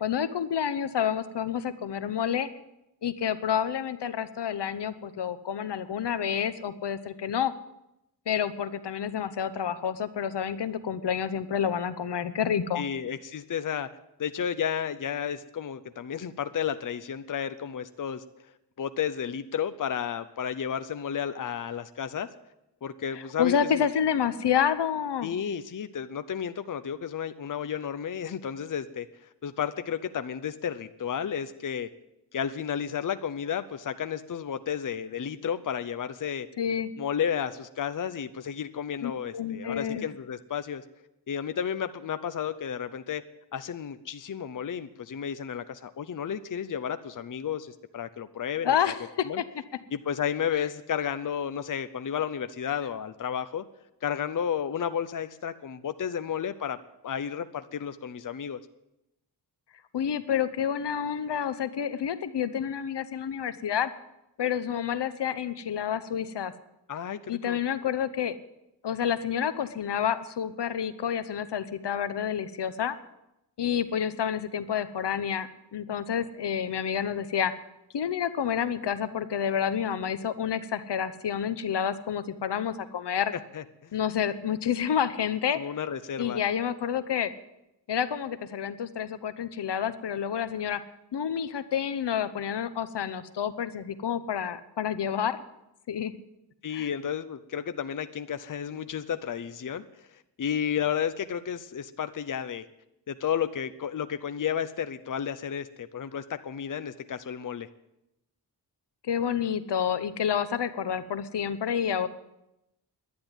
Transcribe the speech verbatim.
cuando hay cumpleaños sabemos que vamos a comer mole y que probablemente el resto del año, pues, lo coman alguna vez o puede ser que no, pero porque también es demasiado trabajoso, pero saben que en tu cumpleaños siempre lo van a comer, qué rico. Sí, existe esa de hecho, ya ya es como que también parte de la tradición traer como estos botes de litro para para llevarse mole al a las casas, porque, pues, O saben sea, que es que se un hacen demasiado. Sí, sí, te no te miento cuando te digo que es una una olla enorme, entonces, este, pues, parte creo que también de este ritual es que que al finalizar la comida, pues, sacan estos botes de de litro para llevarse Sí. mole a sus casas y, pues, seguir No comiendo, este, ahora sí que en inventes. sus espacios. Y a mí también me ha me ha pasado que de repente hacen muchísimo mole y, pues, sí me dicen en la casa: "Oye, ¿no les quieres llevar a tus amigos, este, para que lo prueben o para que coman?". Y, pues, ahí me ves cargando, no sé, cuando iba a la universidad o al trabajo, cargando una bolsa extra con botes de mole para ahí repartirlos con mis amigos. Oye, pero qué buena onda, o sea que fíjate que yo tenía una amiga así en la universidad, pero su mamá le hacía enchiladas suizas. Ay, qué Y rico. también me acuerdo que, o sea, la señora cocinaba superrico y hacía una salsita verde deliciosa, y pues yo estaba en ese tiempo de foránea. Entonces, eh, mi amiga nos decía: "¿Quieren ir a comer a mi casa?", porque de verdad mi mamá hizo una exageración de enchiladas como si fuéramos a comer, no sé, muchísima gente. Como una Y reserva. ya yo me acuerdo que era como que te servían tus tres o cuatro enchiladas, pero luego la señora: "No, mija, ten", y nos la ponían, o sea, en los tuppers y así como para para llevar. Sí. Sí, entonces, pues, creo que también aquí en casa es mucho esta tradición, y la verdad es que creo que es es parte ya de de todo lo que co lo que conlleva este ritual de hacer, este, por ejemplo, esta comida, en este caso, el mole. Qué bonito, y que lo vas a recordar por siempre y au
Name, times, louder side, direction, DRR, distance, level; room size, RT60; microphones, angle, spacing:
voice 1, 0.0-2.5 3.0-7.5 8.3-12.8 23.4-25.3 36.6-36.9 39.0-40.1 48.6-49.4 59.9-63.9 64.4-66.5 67.3-68.4 68.8-73.0 73.6-77.5 77.9-83.3 83.9-85.7 86.2-87.3 87.9-90.8 91.1-95.4 95.9-96.1 96.7-96.9 109.0-112.1, left 8 dB, 75° left, 13 dB, 0.9 m, -29 dB
voice 2, 12.7-13.9 14.2-18.2 18.8-22.3 22.8-23.9 25.2-29.1 29.4-31.9 32.3-36.5 37.0-40.8 41.3-43.2 43.5-48.9 49.2-49.4 49.9-53.6 54.0-56.8 57.0-58.6 66.9-67.6 83.5-83.9 85.5-86.4 96.6-99.8 100.1-102.7 103.1-107.7, left 8 dB, 50° left, 11 dB, 0.7 m, -32 dB
11.5 x 9.7 x 8.9 m, 0.88 s
wide cardioid pair, 105°, 41 cm